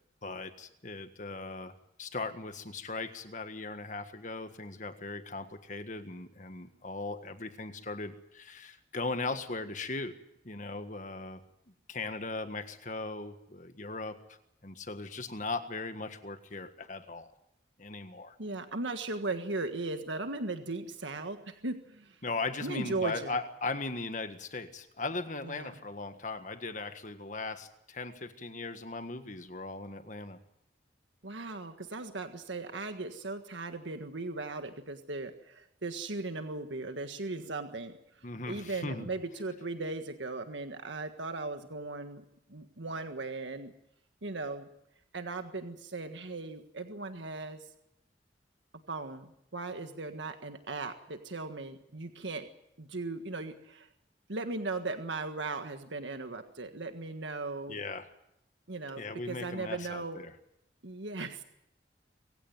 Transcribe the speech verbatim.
but it uh, starting with some strikes about a year and a half ago, things got very complicated, and and all everything started going elsewhere to shoot. You know, uh, Canada, Mexico, uh, Europe, and so there's just not very much work here at all anymore. Yeah, I'm not sure where here is, but I'm in the deep south. No, I just I'm in mean by, Georgia. I, I mean the United States. I lived in Atlanta for a long time. I did actually the last ten, fifteen years of my movies were all in Atlanta. Wow, because I was about to say I get so tired of being rerouted because they're they're shooting a movie or they're shooting something. Even maybe two or three days ago, I mean, I thought I was going one way, and you know, and I've been saying, hey, everyone has a phone. Why is there not an app that tell me you can't do, you know, you, let me know that my route has been interrupted. Let me know, Yeah, you know, yeah, we because make I a never mess out know. there. Yes,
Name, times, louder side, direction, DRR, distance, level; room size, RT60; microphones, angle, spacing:
voice 1, 0.2-1.7 2.0-11.4 11.9-14.2 14.6-17.3 17.8-18.4 22.2-30.4 38.2-39.1 57.7-58.1 59.0-60.3, left 3 dB, 45° left, 9 dB, 1.6 m, -38 dB
voice 2, 18.4-22.2 22.6-23.3 25.4-25.7 31.2-38.0 38.5-42.2 42.5-43.7 44.2-44.7 45.1-47.6 48.9-52.5 52.8-53.9 54.3-57.8 58.7-60.2 60.8-61.4, right 3 dB, 85° right, 7 dB, 1.6 m, -37 dB
23.5 x 16.5 x 9.3 m, 0.81 s
head